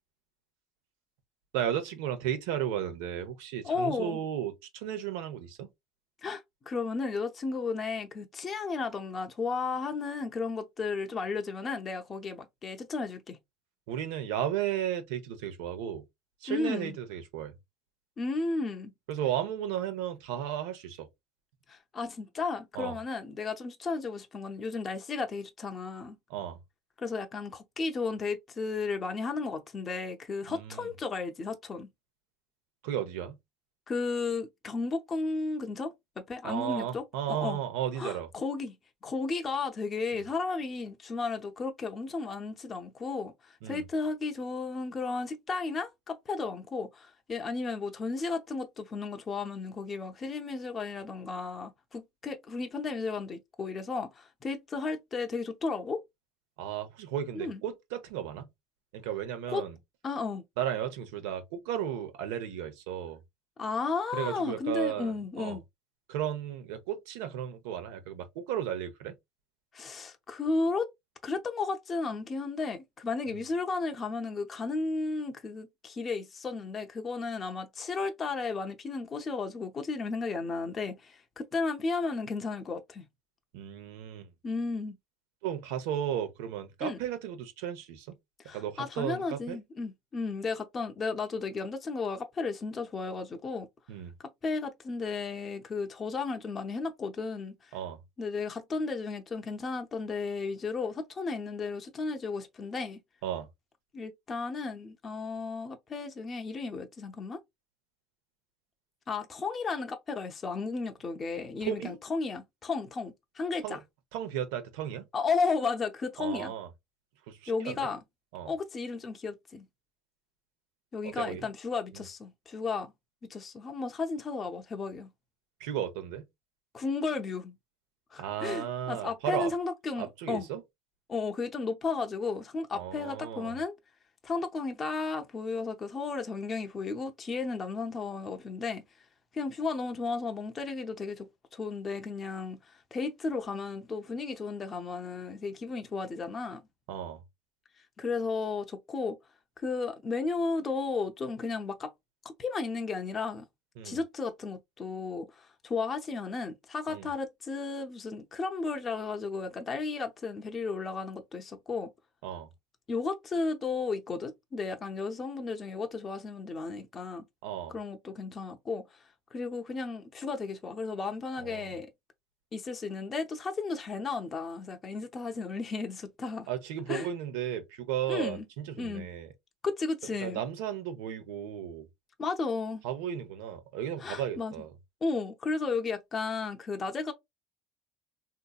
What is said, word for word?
나 여자친구랑 데이트하려고 하는데 혹시 어. 장소 추천해 줄 만한 곳 있어? 그러면은 여자친구분의 그 취향이라던가 좋아하는 그런 것들을 좀 알려주면은 내가 거기에 맞게 추천해 줄게. 우리는 야외 데이트도 되게 좋아하고 실내 음, 데이트도 되게 좋아해. 음. 그래서 아무거나 하면 다 할 수 있어. 아, 진짜? 어, 그러면은 내가 좀 추천해주고 싶은 거는 요즘 날씨가 되게 좋잖아. 어, 그래서 약간 걷기 좋은 데이트를 많이 하는 것 같은데 그 서촌 음. 쪽 알지? 서촌. 그게 어디야? 그 경복궁 근처? 옆에? 어, 안국역 어, 어, 쪽? 어어. 어, 어딘지 알아. 거기. 거기가 되게 음, 사람이 주말에도 그렇게 엄청 많지도 않고 음, 데이트하기 좋은 그런 식당이나 카페도 많고 예, 아니면 뭐 전시 같은 것도 보는 거 좋아하면은 거기 막 시립미술관이라던가 국회, 국립현대미술관도 있고 이래서 데이트할 때 되게 좋더라고? 아, 혹시 거기 근데 음. 꽃 같은 거 많아? 그러니까 꽃? 왜냐면 아, 어. 나랑 여자친구 둘 다 꽃가루 알레르기가 있어. 그래가지고 아, 근데, 어, 약간 어. 어 그런 야, 꽃이나 그런 거 많아? 약간 막 꽃가루 날리고 그래? 그렇 그랬던 것 같지는 않긴 한데 그 만약에 음. 미술관을 가면은 그 가는 그 길에 있었는데 그거는 아마 칠월 달에 많이 피는 꽃이어 가지고 꽃 이름이 생각이 안 나는데 그때만 피하면은 괜찮을 것 같아. 음. 음. 또 가서 그러면 음. 카페 같은 것도 추천할 수 있어? 약간 너 아, 갔던 카페? 당연하지. 음. 음. 내가 갔던 내가 나도 내 남자친구가 카페를 진짜 좋아해 가지고 음. 카페 같은 데 그 저장을 좀 많이 해 놨거든. 어. 근데 내가 갔던 데 중에 좀 괜찮았던 데 위주로 서촌에 있는 데로 추천해 주고 싶은데 어. 일단은 어 카페 중에 이름이 뭐였지? 잠깐만. 아, 텅이라는 카페가 있어. 안국역 쪽에. 이름이 그냥 토미? 텅이야. 텅, 텅. 한 텅, 글자. 텅 비었다 할 때 텅이야? 어, 어 맞아. 그 텅이야. 어. 그거 좀 신기한데? 여기가 어. 어 그치. 이름 좀 귀엽지. 어때 여기가 일단 거기? 뷰가 음. 미쳤어. 뷰가 미쳤어. 한번 사진 찾아봐 봐. 대박이야. 뷰가 어떤데? 궁궐 뷰. 아, 아, 바로 앞에는 앞, 상덕궁 앞쪽에 어. 있어? 어 그게 좀 높아 가지고 상 앞에가 딱 어. 보면은 상덕궁이 딱 보여서 그 서울의 전경이 보이고 뒤에는 남산타워 뷰인데 그냥 뷰가 너무 좋아서 멍 때리기도 되게 좋 좋은데 그냥 데이트로 가면 또 분위기 좋은 데 가면은 되게 기분이 좋아지잖아. 어. 그래서 좋고 그 메뉴도 좀 그냥 막 카 커피만 있는 게 아니라 음. 디저트 같은 것도 좋아하시면은 사과 음. 타르트 무슨 크럼블이라 해 가지고 약간 딸기 같은 베리로 올라가는 것도 있었고 어. 요거트도 있거든? 근데 약간 여성분들 중에 요거트 좋아하시는 분들이 많으니까 어. 그런 것도 괜찮았고 그리고 그냥 뷰가 되게 좋아. 그래서 마음 어. 편하게 있을 수 있는데 또 사진도 잘 나온다. 그래서 약간 인스타 사진 올리기에도 좋다. 아, 지금 보고 있는데 뷰가 음. 진짜 음. 좋네. 그치, 약간 그치. 남산도 보이고 맞아. 다 보이는구나. 아, 여기 한번 맞아. 가봐야겠다. 어 그래서 여기 약간 그 낮에 가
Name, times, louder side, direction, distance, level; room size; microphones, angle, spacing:
voice 1, 1.5-5.7 13.9-16.0 16.4-17.5 19.1-21.1 22.7-23.0 26.3-26.6 30.5-30.9 32.8-33.3 36.4-38.3 43.6-43.8 56.6-58.5 58.9-59.8 60.6-63.2 64.1-65.6 66.1-69.2 73.3-73.4 83.5-84.3 85.4-88.2 88.5-89.6 93.9-94.1 97.7-98.0 103.2-103.5 111.6-112.0 113.6-113.8 114.1-115.0 116.2-116.7 117.3-117.9 118.3-118.5 121.0-121.5 125.6-126.2 128.2-129.5 130.0-130.6 132.7-133.5 146.9-147.2 153.8-154.0 156.9-157.1 162.2-162.5 167.4-167.7 171.4-171.7 176.5-179.3 180.2-181.9 182.8-184.7, right 10 dB, 85° right, 0.8 m, -34 dB
voice 2, 3.6-4.2 6.2-13.4 16.5-17.0 18.2-18.9 21.7-26.2 27.0-31.9 33.9-37.6 38.0-38.8 39.0-43.3 43.7-56.0 57.3-57.6 59.5-59.6 60.0-60.4 63.6-65.6 69.7-70.9 71.2-83.1 84.4-85.0 86.8-87.0 88.4-93.7 94.4-97.7 98.2-103.0 103.9-107.4 109.1-113.8 115.1-116.5 117.5-118.0 118.5-119.6 120.9-122.9 123.3-125.1 126.7-127.6 128.1-130.5 131.1-133.7 134.2-138.8 139.3-142.6 142.9-146.6 148.0-149.2 149.6-151.9 152.2-153.4 153.8-161.9 162.9-167.2 167.7-168.8 169.3-171.9 172.5-176.5 176.9-177.1 178.1-178.4 178.8-179.1 179.6-180.4 182.2-182.8 184.0-184.5 185.0-187.1, left 4 dB, 20° left, 0.6 m, -34 dB
3.7 x 2.8 x 2.3 m
cardioid pair, 155°, 0 cm